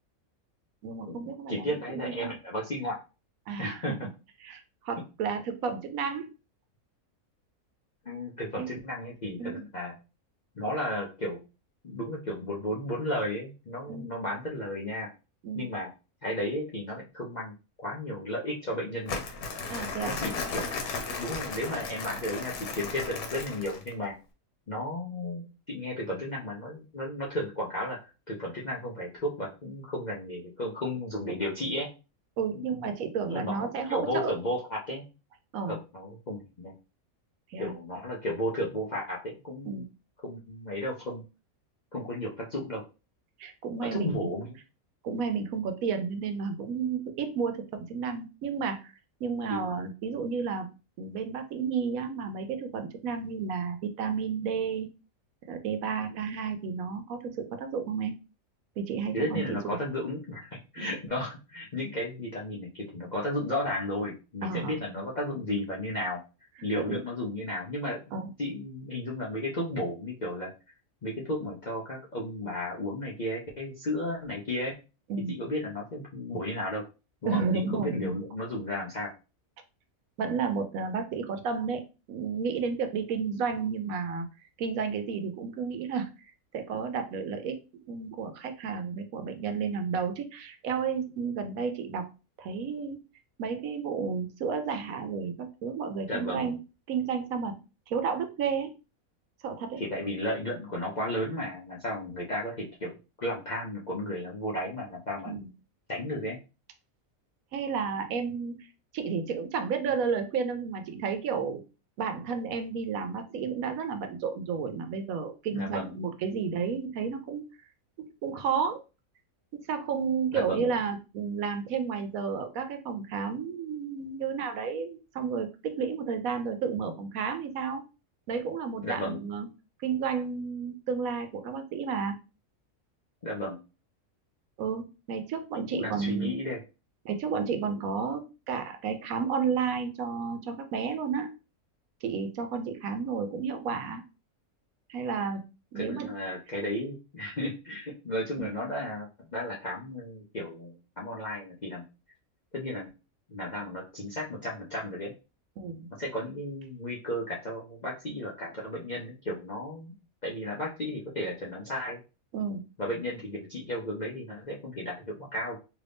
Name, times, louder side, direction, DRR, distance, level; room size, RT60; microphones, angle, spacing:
voice 1, 0.8-2.3 3.5-4.0 4.4-6.3 8.6-8.8 9.4-9.6 13.9-14.1 15.4-15.7 19.7-20.2 32.4-34.3 35.5-35.8 37.5-37.7 39.6-39.9 43.4-44.2 45.0-48.9 49.2-50.7 51.0-54.9 55.5-58.1 58.8-59.8 60.8-60.9 64.4-64.8 66.8-67.0 68.1-68.3 75.1-75.3 77.3-78.2 80.2-84.3 84.6-87.6 87.9-92.1 92.4-93.0 93.4-96.6 96.9-97.6 97.9-98.7 99.4-99.8 105.3-105.5 107.5-108.7 108.9-111.6 112.0-117.4 118.0-118.8 119.7-127.8 128.3-129.5 129.8-132.2 134.6-136.3 137.0-141.3 142.0-144.0 144.9-145.4 145.7-146.1 148.4-148.5 155.6-155.9 162.3-162.6, right 6 dB, 75° right, 7 dB, 1.0 m, -32 dB
voice 2, 1.5-3.0 3.6-3.9 8.1-10.0 10.6-11.4 11.8-15.1 15.5-15.9 16.2-19.2 20.0-20.8 21.2-24.1 24.7-28.0 28.3-31.9 32.5-32.8 33.3-35.0 35.7-36.7 37.6-39.9 40.2-41.2 41.9-42.8 43.8-44.6 49.5-49.6 59.1-66.2 66.6-68.0 68.4-70.5 71.0-74.7 75.3-76.8 77.2-77.4 77.7-79.1 96.1-96.5 99.8-105.3 105.9-106.4 115.5-115.9 120.3-120.7 128.8-129.2 133.2-133.6 135.7-136.6 145.7-151.8 152.5-152.9 153.3-155.1 156.0-159.9 160.2-162.0 162.8-165.6, left 1 dB, 50° left, -4 dB, 0.5 m, -34 dB
Crumpling crinkling, 19.1-23.9, left 4 dB, 85° left, 1.3 m, -35 dB
2.9 x 2.6 x 3.4 m, 0.30 s
omnidirectional pair, 1.5 m